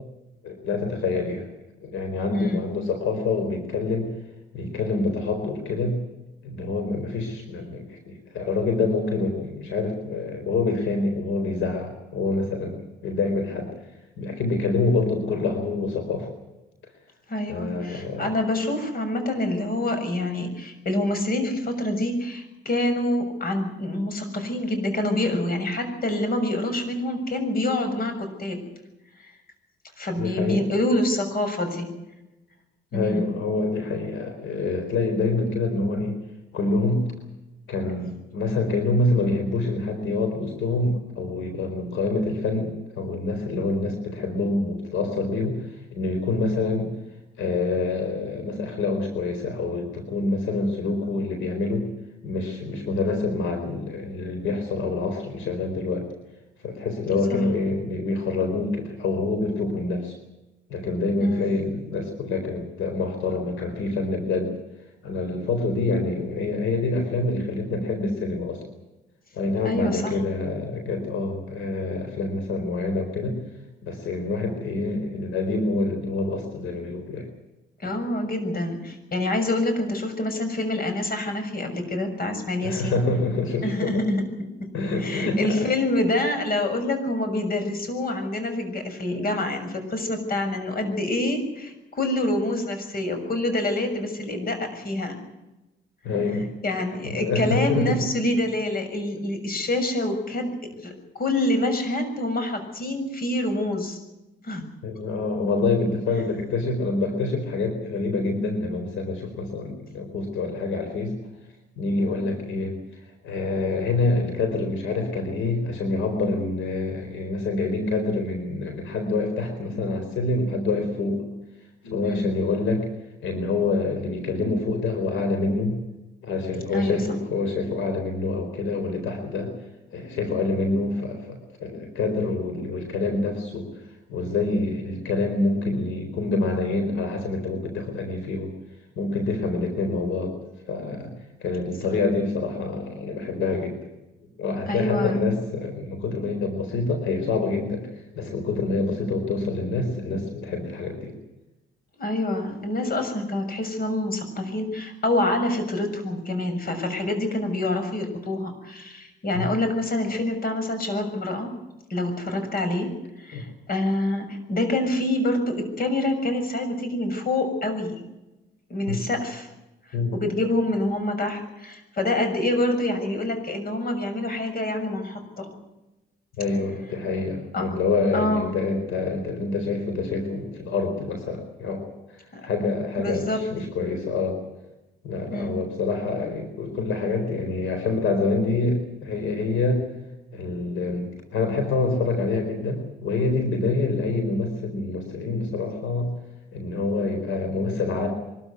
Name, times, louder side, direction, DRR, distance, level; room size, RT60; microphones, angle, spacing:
voice 1, 0.4-1.5 1.8-4.1 4.5-6.0 6.4-13.7 14.2-16.3 17.5-18.3 30.2-30.6 32.9-36.2 36.5-37.1 37.7-46.9 47.4-51.9 52.2-56.1 56.6-60.1 60.7-64.5 65.0-68.6 69.3-73.4 73.8-77.3 82.6-84.0 84.7-85.7 96.0-96.5 97.0-98.0 104.8-111.1 111.8-121.2 121.8-122.9 123.2-125.7 126.2-129.5 129.9-133.8 134.1-138.5 139.0-140.4 140.7-143.8 144.4-147.8 148.1-151.2 159.3-159.5 163.3-163.4 168.9-169.0 169.9-170.1 176.4-184.4 185.0-189.9 190.3-196.1 196.5-198.1, left 3 dB, 85° left, 5 dB, 4.3 m, -26 dB
voice 2, 2.3-2.7 17.3-28.6 29.2-29.3 30.0-31.9 32.9-33.3 57.3-57.4 61.2-61.5 69.6-70.2 77.8-83.0 83.6-84.2 84.6-84.7 85.0-95.2 96.6-100.5 100.8-104.0 104.4-104.7 112.2-112.3 122.0-122.3 126.7-127.0 144.7-145.2 148.8-148.9 152.0-161.5 161.9-162.9 163.2-168.0 168.7-169.5 170.1-175.5 177.5-177.7 178.1-178.6 182.3-182.4 183.0-183.4 185.3-185.6, left 1 dB, 50° left, 7 dB, 6.7 m, -26 dB
23.5 x 14.5 x 9.7 m, 0.97 s
cardioid pair, 90°, 20 cm